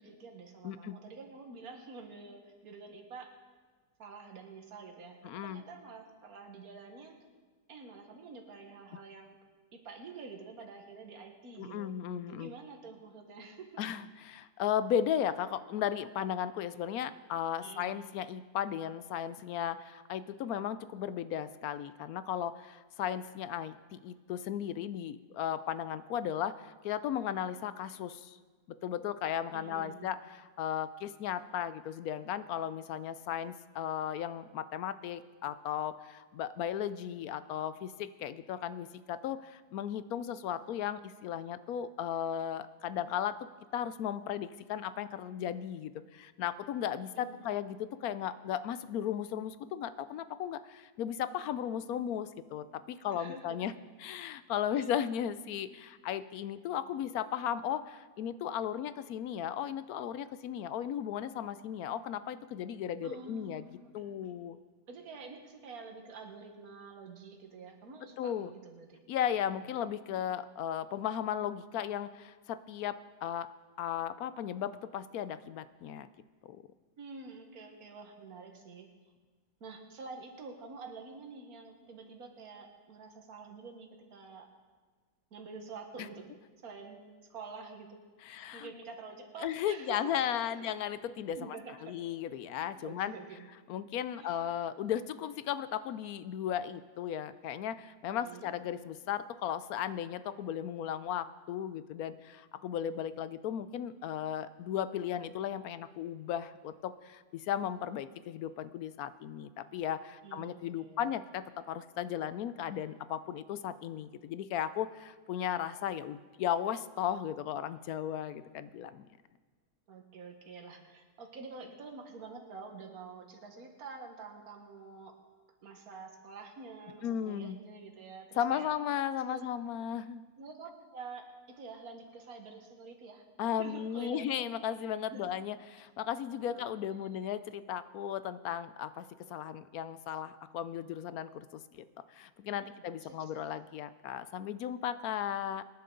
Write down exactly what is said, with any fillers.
Mikir deh sama kamu, Mhm. tadi kan kamu bilang ngambil jurusan I P A salah dan menyesal gitu ya, tapi Mhm. ternyata malah setelah dijalaninya, eh malah kamu menyukai hal-hal yang I P A juga gitu kan pada akhirnya di I T gitu. Mhm mhm Itu mhm. gimana tuh maksudnya? Eee, beda ya Kak, kok dari pandanganku ya sebenarnya, eee, Mhm. sainsnya I P A dengan sainsnya I T tuh memang cukup berbeda sekali. Karena kalau sainsnya I T itu sendiri di, eee, pandanganku adalah kita tuh menganalisa kasus, betul-betul kayak Mhm. menganalisa, eee, case nyata gitu. Sedangkan kalau misalnya sains, eee, yang matematik atau ba biology atau fisik kayak gitu kan, fisika tuh menghitung sesuatu yang istilahnya tuh, eee, kadang kala tuh kita harus memprediksikan apa yang akan terjadi gitu. Nah aku tuh nggak bisa tuh Mhm. kayak gitu tuh kayak nggak nggak masuk di rumus-rumusku tuh nggak tahu kenapa aku nggak nggak bisa paham rumus-rumus gitu. Tapi kalau misalnya kalau misalnya si I T ini tuh aku bisa paham, "Oh ini tuh alurnya ke sini ya, oh ini tuh alurnya ke sini ya, oh ini hubungannya sama sini ya, oh kenapa itu terjadi gara-gara ini ya," Oh, oke oke. gitu. Berarti kayak ini pasti kayak lebih ke algoritma logik gitu ya, kamu suka Betul. gitu berarti? Iya iya mungkin lebih ke, eee, pemahaman logika yang setiap, eee eee, apa, penyebab tuh pasti ada akibatnya gitu. Mmm, oke oke. Wah menarik sih. Nah selain itu kamu ada lagi nggak nih yang tiba-tiba kayak ngerasa salah juga nih ketika ngambil sesuatu gitu, selain sekolah gitu? Mungkin nikah terlalu cepat? Jangan jangan, itu tidak sama sekali gitu ya. Oke Cuman oke. mungkin, eee, udah cukup sih Kak menurut aku di dua itu ya. Kayaknya memang Mhm. secara garis besar tuh kalau seandainya tuh aku boleh mengulang waktu gitu dan aku boleh balik lagi tuh mungkin, eee, dua pilihan itulah yang pengen aku ubah untuk bisa memperbaiki kehidupanku di saat ini. Tapi ya namanya Mmm, kehidupan oke. ya kita tetap harus kita jalanin keadaan apa pun itu saat ini gitu. Jadi kayak aku punya rasa ya ud ya wes toh gitu kalau orang Jawa gitu kan bilangnya. Oke oke. Lah, oke deh kalau gitu makasih banget loh udah mau cerita-cerita tentang kamu masa sekolahnya, masa Mhm. kuliahnya gitu ya. Terus kayak Sama-sama semoga sama-sama. semoga kamu bisa itu ya, lanjut ke cyber security ya kuliahnya. Amin, makasih banget doanya. Makasih juga Kak udah mau denger ceritaku tentang apa sih kesalahan yang salah aku ambil jurusan dan kursus gitu. Mungkin nanti kita bisa ngobrol lagi ya Kak. Sampai jumpa Kak.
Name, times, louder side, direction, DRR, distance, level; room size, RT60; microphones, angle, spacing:
voice 1, 0.0-3.3 4.0-7.2 7.7-9.4 9.7-11.9 12.3-13.8 17.6-18.0 29.5-30.1 47.1-47.6 53.1-53.7 54.7-55.1 63.0-64.1 64.9-69.0 77.0-78.9 79.6-84.5 85.3-86.3 86.6-87.0 87.3-90.6 91.3-92.0 92.6-93.5 94.1-94.7 98.1-98.5 110.2-111.1 119.9-125.1 125.6-128.7 129.2-129.5 130.4-133.3 133.6-134.2 135.1-135.3 136.5-137.3 142.6-143.4, right 4 dB, 70° right, 3 dB, 1.9 m, -48 dB
voice 2, 0.6-1.0 5.2-5.6 11.6-12.5 13.8-28.4 28.7-43.4 43.7-53.7 54.0-64.6 68.2-68.5 69.1-73.5 73.8-76.1 76.4-76.6 88.3-88.7 89.4-91.6 91.8-93.1 93.7-119.1 127.0-127.6 128.4-130.2 133.4-139.0 139.3-141.8 142.1-145.6, left 10 dB, 75° left, 14 dB, 1.0 m, -36 dB
25.0 x 10.0 x 3.9 m, 1.4 s
omnidirectional pair, 1.7 m